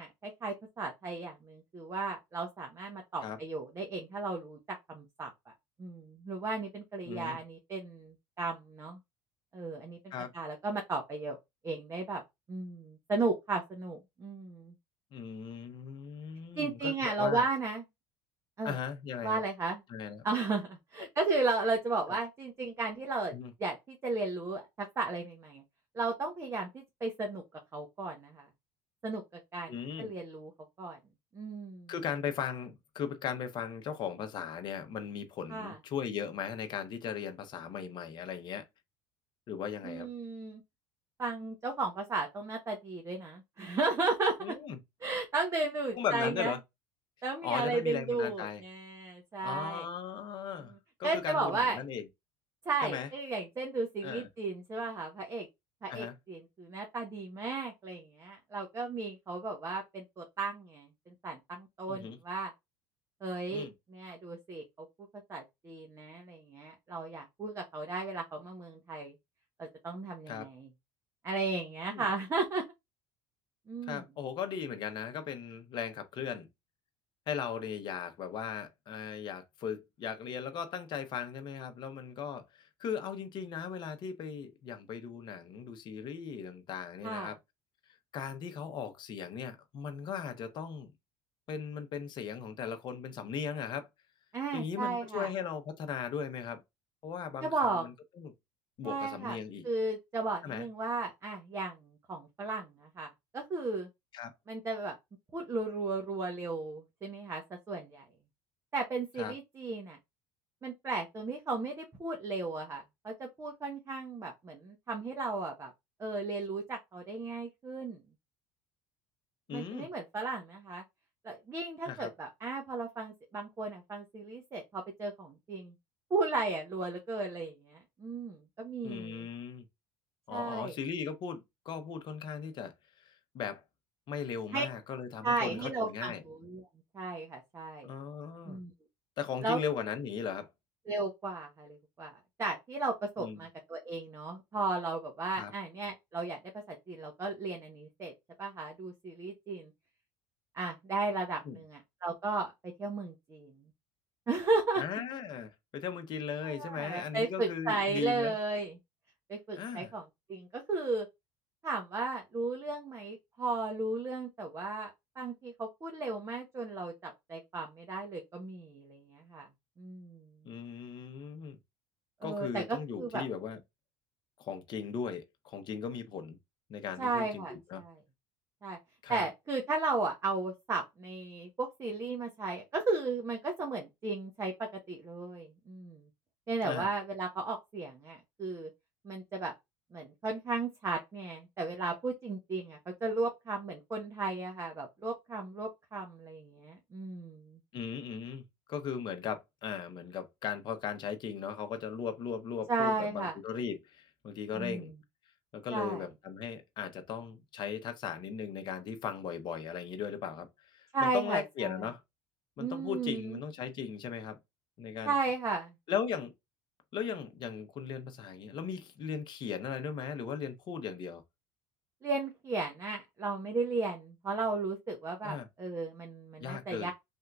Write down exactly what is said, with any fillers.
คล้ายๆภาษาไทยอย่างหนึ่งคือว่าเราสามารถมาต่อประโยคได้เองถ้าเรารู้จักคำศัพท์อะอืมรู้ว่าอันนี้เป็นกริยาอันอืมนี้เป็นกรรมเนาะเอออันนี้เป็นประการครับแล้วก็มาต่อประโยคเองได้แบบอืมสนุกค่ะสนุกอืมอืจมก็ริงๆอะเราแบบว่าว่านะเอออะฮะยังไงครับว่าอะไรคะ ยังไงนะครับ ก็คือเราเราจะบอกว่าจริงๆการที่เราอือฮึอยากที่จะเรียนรู้ทักษะอะไรใหม่ๆอะเราต้องพยายามที่จะไปสนุกกับเขาก่อนนะคะสนุกกับการอืมที่จะเรียนรู้เขาก่อนอืมคือการไปฟังคือการไปฟังเจ้าของภาษาเนี่ยมันมีผลค่ะ ช่วยเยอะไหมในการที่จะเรียนภาษาใหม่ๆอะไรอย่างเงี้ยหรือว่ายังไงอืครับมฟังเจ้าของภาษาต้องหน้าตาดีด้วยนะ อืม ต้องดึงดูดต้องแบใจไงบนั้นด้วยเหรอต้องอ๋อมีอะไรจะได้มีดึงดูแรงบันดาลใจดไงใช่อ๋ออืมก็ก็คือการดูจะบอกว่าหนังนั่นเองใช่ใช่ไหมก็อย่างเช่นดูซีรีอาส์จีนใช่เปล่าคะพระเอกพระเอกอะฮะจีนคือหน้าตาดีมากอะไรอย่างเงี้ยเราก็มีเขาแบบว่าเป็นตัวตั้งไงเป็นสารตั้งต้นอือฮึว่าเฮ้ยอืมเนี่ยดูสิเขาพูดภาษาจีนนะอะไรอย่างเงี้ยเราอยากพูดกับเขาได้เวลาเขามาเมืองไทย เราจะต้องทำยังไงครับอะไรอย่างเงี้ยค่ะ อืม อืมครับโอ้โฮก็ดีเหมือนกันนะก็เป็นแรงขับเคลื่อนให้เราเนี่ยอยากแบบว่าเอ่ออยากฝึกอยากเรียนแล้วก็ตั้งใจฟังใช่ไหมครับแล้วมันก็คือเอาจริงๆนะเวลาที่ไปอย่างไปดูหนังดูซีรีส์ต่างๆเนี่ยค่ะนะครับการที่เขาออกเสียงเนี่ยมันก็อาจจะต้องเป็นมันเป็นเสียงของแต่ละคนเป็นสำเนียงอะครับอาอย่างงี้ใช่มันก็ช่วยค่ะ ให้เราพัฒนาด้วยไหมครับเพราะว่าบางจะบอกคำมันก็ต้องบวกใช่กับสำค่ะเนียงอีกคือจะบอกใช่ไหมนิดหนึ่งว่าอะอย่างของฝรั่งอะค่ะก็คือครับมันจะแบบพูดรัวๆรัวเร็วใช่ไหมคะเสียส่วนใหญ่แต่เป็นซีรีส์ครับจีนน่ะมันแปลกตรงที่เขาไม่ได้พูดเร็วอะค่ะเขาจะพูดค่อนข้างแบบเหมือนทำให้เราอะแบบเออเรียนรู้จากเขาได้ง่ายขึ้น อืมมันจะไม่เหมือนฝรั่งนะคะแล้วยิ่งถ้าเกิดแบบนะครับอาพอเราฟังสบางคนน่ะฟังซีรีส์เสร็จพอไปเจอของจริงพูดไรอะรัวเหลือเกินอะไรอย่างเงี้ยอืมก็มีอืม อ๋อใช่ๆซีรีส์ก็พูดก็พูดค่อนข้างที่จะแบบไม่เร็วให้มากก็เลยทำให้ใช่คนเข้าใจให้เราฟัง่ายงรู้เรื่องใช่ค่ะใช่อ๋ออืมแต่ของแล้ว จริงเร็วกว่านั้นอย่างงี้เหรอครับเร็วกว่าค่ะเร็วกว่าจากที่เราประสบอืมมากับตัวเองเนาะพอเราแบบว่าครับอาเนี่ยเราอยากได้ภาษาจีนเราก็เรียนอันนี้เสร็จใช่เปล่าคะดูซีรีส์จีนอาได้ระดับอืมหนึ่งอะเราก็ไปเที่ยวเมืองจีน อาไปเที่ยวเมืองจีนเลยใช่ไหมอันไปนี้ก็คือฝึกใช้เลดีไหมยไปฝึกอาใช้ของจริงก็คือถามว่ารู้เรื่องไหมพอรู้เรื่องแต่ว่าบางทีเขาพูดเร็วมากจนเราจับใจความไม่ได้เลยก็มีอะไรอย่างเงี้ยค่ะอืมอืมเออก็คือแต่ก็ต้องอยู่คือแบบ ที่แบบว่าของจริงด้วยของจริงก็มีผลในการใช่ที่พูดจค่ะใช่ริงๆเนาะใช่แต่ครับคือถ้าเราอะเอาศัพท์ในพวกซีรีส์มาใช้ก็คือมันก็เสมือนจริงใช้ปกติเลยอืมเพียงแต่อาว่าเวลาเขาออกเสียงอะคือมันจะแบบเหมือนค่อนข้างชัดไงแต่เวลาพูดจริงๆอะเขาจะรวบคำเหมือนคนไทยอะค่ะแบบรวบคำรวบคำอะไรอย่างเงี้ยอืมอืมๆก็คือเหมือนกับอ่าเหมือนกับการพอการใช้จริงเนาะเขาก็จะรวบๆๆใช่พูดแบบบางค่ะทีก็รีบบางทีก็อืมเร่งแล้วก็เลใช่ยแบบทำให้อาจจะต้องใช้ทักษะนิดหนึ่งในการที่ฟังบ่อยๆอะไรอย่างงี้ด้วยหรือเปล่าครับใช่มันต้องแลค่ะใช่กเปลี่ยนอะเนาะมัอืนต้องพูดจริงมันต้องมใช้จริงใช่ไหมครับในการใช่ค่ะ แล้วอย่างแล้วอย่างอย่างคุณเรียนภาษาอย่างงี้แล้วมีเรียนเขียนอะไรด้วยไหมหรือว่าเรียนพูดอย่างเดียวเรียนเขียนน่ะเราไม่ได้เรียนเพราะเรารู้สึกว่าแบบอาเออมันมันยากเกินน่าจะยาก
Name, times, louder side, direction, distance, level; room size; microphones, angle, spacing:
voice 1, 0.0-4.6 4.9-5.3 5.8-9.0 9.5-10.0 10.3-11.4 11.6-12.2 12.5-14.7 16.6-17.8 18.6-18.7 19.2-19.8 20.2-23.3 23.6-25.6 25.9-27.4 27.7-28.5 29.0-30.5 30.8-31.0 31.3-31.9 35.5-35.8 39.8-40.6 41.2-44.6 45.0-46.5 47.2-49.9 51.0-51.8 52.6-55.5 55.8-62.5 63.2-64.6 65.3-69.1 69.6-70.7 71.2-72.6 73.7-74.0 87.0-87.3 94.3-95.3 97.4-97.8 98.8-99.4 99.6-103.9 104.5-104.9 105.3-107.4 107.7-108.0 108.7-110.0 110.6-115.7 116.0-118.0 119.5-120.8 121.2-125.7 126.1-129.3 130.3-130.7 134.5-134.6 135.2-136.6 136.9-137.9 138.5-138.7 139.4-139.6 140.9-142.1 142.4-146.4 146.7-148.1 148.4-149.7 150.5-152.5 152.8-153.5 154.3-154.8 156.4-158.8 159.3-160.0 160.3-161.1 161.6-169.5 169.8-170.3 172.2-173.2 177.0-177.9 178.6-178.8 179.1-186.1 186.5-188.7 189.0-189.5 189.9-197.6 202.7-203.3 204.5-204.9 205.7-206.0 210.9-211.8 212.6-213.4 215.0-215.7 222.0-226.9, right 3 dB, 30° right, 1.0 m, -35 dB
voice 2, 7.1-7.4 10.1-10.3 15.1-17.5 18.6-19.4 19.9-20.2 23.3-23.5 29.7-30.1 31.9-38.6 39.5-40.1 44.4-44.8 45.9-46.6 47.4-48.6 49.4-50.7 51.0-52.0 52.8-53.1 54.0-54.3 55.9-56.2 61.9-62.2 63.5-63.7 70.3-70.5 71.9-72.1 73.9-76.5 77.3-87.4 88.1-90.9 91.5-93.9 94.5-96.6 97.0-98.3 98.8-99.7 100.4-100.7 104.1-104.3 109.2-109.3 119.5-119.9 121.8-122.1 128.8-129.7 130.3-132.7 133.1-133.6 134.1-136.2 137.8-138.6 139.2-140.5 143.2-143.4 145.3-145.5 151.4-151.6 154.8-158.3 159.5-159.9 170.4-171.6 172.2-173.6 174.4-176.4 176.7-177.8 179.0-179.3 186.6-186.9 197.7-204.9 205.5-212.0 212.6-214.4 214.8-215.1 215.9-216.3 216.9-221.2 225.2-225.5 226.4-226.9, left 7 dB, 50° left, 0.9 m, -38 dB
3.5 x 2.8 x 2.3 m
supercardioid pair, 100°, 10 cm